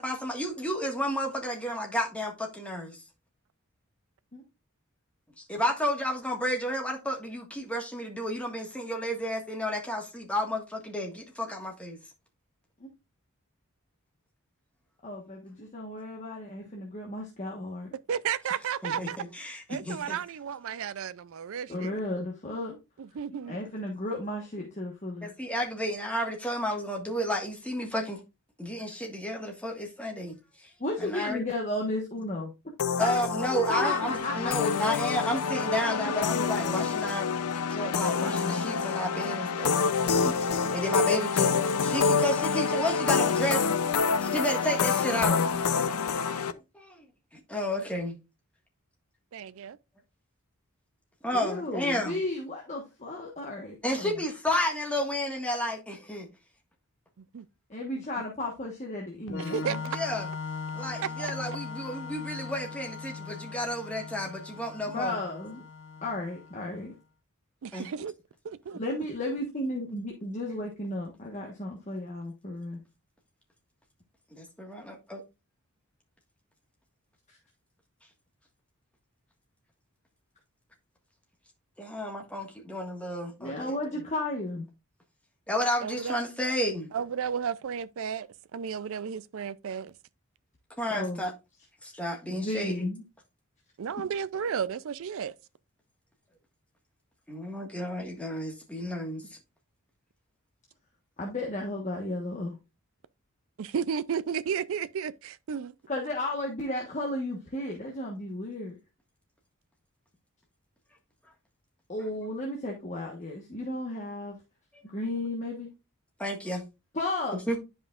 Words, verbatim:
find somebody. You, you is one motherfucker that get on my goddamn fucking nerves. If I told you I was gonna braid your hair, why the fuck do you keep rushing me to do it? You done been sitting your lazy ass in there on that couch sleep all motherfucking day. Get the fuck out my face. Oh, baby, just don't worry about it. I ain't finna grip my scalp hard. It's I don't even want my hair done no more. Real shit. For real, the fuck? I ain't finna grip my shit to the fullest. That's he aggravating. I already told him I was gonna do it. Like, you see me fucking getting shit together. The fuck, it's Sunday. What you getting together on this Uno? Uh, no, I, I'm, no, I am. I'm sitting down now, but I'm like washing our, like washing the sheets in our bed and stuff. And then my baby, she keep, cause she keeps, once you got a dress, she better take that shit off. Oh, okay. Thank you. Oh, Ew, damn. B, what the fuck? All right. And she be sliding that little wind in there like. And be trying to pop her shit at the end. Yeah. Like, yeah, like we, we we really wasn't paying attention, but you got over that time, but you won't no more. Uh, all right, all right. let me let me finish just waking up. I got something for y'all for real. That's the run up. Oh. Damn, my phone keep doing a little. Okay. Yeah, what'd you call you? That's what I was over just there, trying to say. Over there with her friend Fats. I mean, over there with his friend Fats. Crying, oh. stop, stop being shady. No, I'm being for real. That's what she asked. Oh my God, you guys, be nice. I bet that hoe got yellow. Cause it always be that color you pick. That's gonna be weird. Oh, let me take a wild guess. You don't have green, maybe? Thank you. Fuck.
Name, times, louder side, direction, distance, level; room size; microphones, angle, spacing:
voice 1, 0.0-3.0 5.4-12.0 18.8-20.2 25.2-28.2 28.6-30.7 31.0-31.4 33.0-37.3 37.7-43.6 44.2-45.5 46.2-47.0 47.3-48.2 51.2-52.2 53.8-56.3 59.9-60.3 60.7-65.2 67.7-67.9 74.3-75.2 81.8-83.8 85.5-86.9 90.8-91.3 91.8-92.9 97.3-99.4 114.7-114.8 116.2-116.6 117.5-117.6, equal, 5° left, 1.6 m, -32 dB
voice 2, 15.0-17.9 21.7-22.8 23.3-25.3 30.8-32.5 33.0-33.2 33.7-34.9 35.8-36.8 37.8-38.4 51.3-54.1 57.7-59.8 64.9-65.6 66.0-66.9 68.7-72.8 83.4-84.7 90.9-91.2 92.3-93.0 101.2-102.6 105.9-108.8 111.9-114.4 114.8-115.7 116.9-117.4, left 1 dB, 35° left, 1.2 m, -34 dB
voice 3, 18.1-19.2 19.7-22.0 23.0-23.6 33.6-34.1 49.3-49.8 57.3-57.5 58.0-58.1 59.4-59.8 61.2-61.3 67.6-68.1 68.4-68.8 85.8-86.2 86.9-89.9 93.8-95.3 103.6-105.7, right 7 dB, 65° right, 0.4 m, -33 dB
sound 1, 32.8-46.5, left 5 dB, 85° left, 0.5 m, -27 dB
Organ, 59.3-66.8, left 5 dB, 60° left, 0.8 m, -39 dB
10.5 x 5.1 x 2.4 m
head